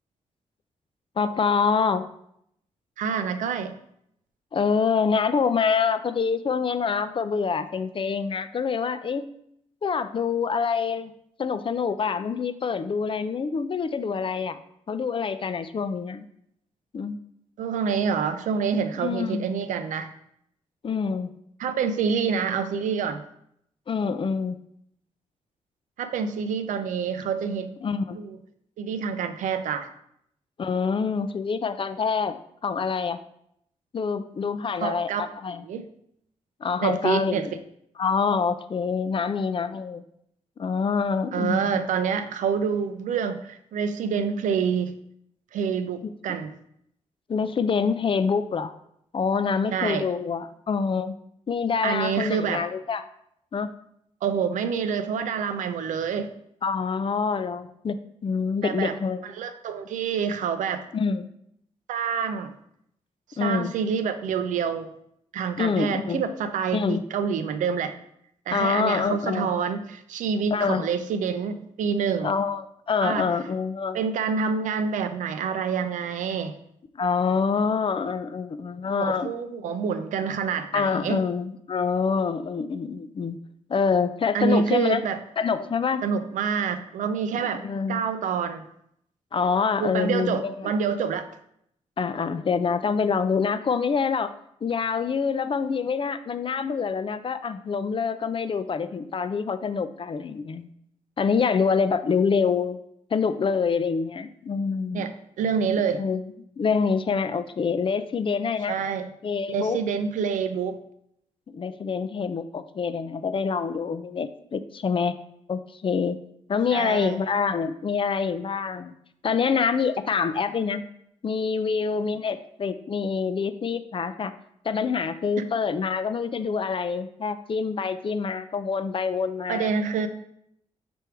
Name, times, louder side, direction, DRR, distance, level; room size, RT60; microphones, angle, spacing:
voice 1, 1.2-2.1 4.5-9.3 9.8-11.1 11.4-14.6 14.9-16.2 16.9-17.2 19.0-19.5 20.8-21.3 23.9-24.6 27.8-28.2 30.6-32.4 32.6-33.2 33.9-35.6 36.6-37.5 38.0-40.0 40.6-41.9 46.0-46.1 47.3-48.7 49.1-51.2 51.5-53.0 53.5-53.7 56.6-58.0 58.2-59.2 60.9-61.3 63.4-63.7 65.6-66.2 66.7-67.0 68.5-69.5 70.5-70.9 72.2-74.0 76.9-79.3 80.7-83.4 83.7-85.0 85.4-86.0 87.4-88.0 89.3-90.7 92.0-94.3 94.6-100.7 101.2-102.8 103.1-105.0 105.9-106.2 106.6-108.7 109.2-109.8 111.5-115.1 115.5-116.2 116.5-118.9 119.2-120.8 121.2-124.3 124.6-129.7, left 5 dB, 40° left, 12 dB, 0.5 m, -26 dB
voice 2, 3.0-3.8 17.6-20.1 21.6-23.2 26.0-27.7 28.1-28.4 28.8-29.9 34.8-35.2 35.6-35.8 36.8-37.5 41.3-45.0 45.5-46.5 49.7-50.1 51.8-52.6 54.2-56.3 58.6-58.9 59.2-60.8 61.9-62.5 63.3-64.9 65.3-67.9 68.5-72.3 73.0-73.3 73.9-76.5 79.0-81.2 84.3-85.2 86.0-88.7 89.8-91.3 104.9-105.1 105.4-106.0 108.7-109.1 109.5-110.8 116.7-117.2 125.4-125.5 129.5-130.1, right 6 dB, 85° right, 10 dB, 0.5 m, -27 dB
6.1 x 3.4 x 4.5 m, 0.73 s
cardioid pair, 65°, 13 cm